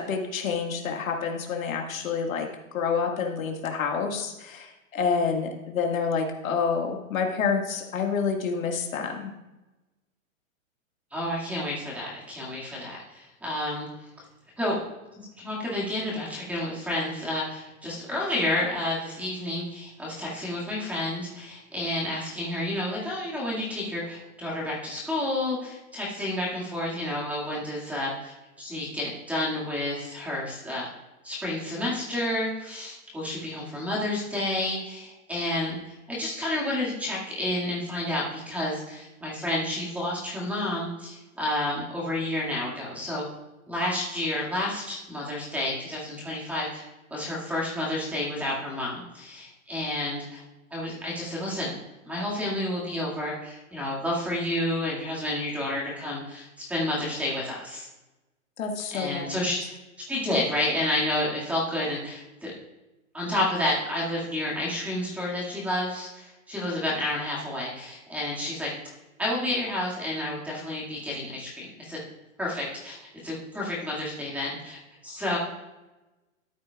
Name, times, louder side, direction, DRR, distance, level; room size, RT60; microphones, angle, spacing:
voice 1, 0.0-2.5 2.7-9.2 58.6-59.4, left 5 dB, 70° left, 2 dB, 2.0 m, -28 dB
voice 2, 11.1-13.9 14.6-14.8 15.4-28.3 28.6-30.9 31.2-43.2 43.7-46.8 47.1-50.4 50.7-51.7 52.0-57.9 58.9-59.6 60.1-62.5 63.1-68.7 69.2-72.0 72.4-73.0 73.2-75.4, left 1 dB, 5° right, -5 dB, 2.1 m, -30 dB
13.0 x 8.4 x 2.4 m, 1.0 s
hypercardioid pair, 155°, 41 cm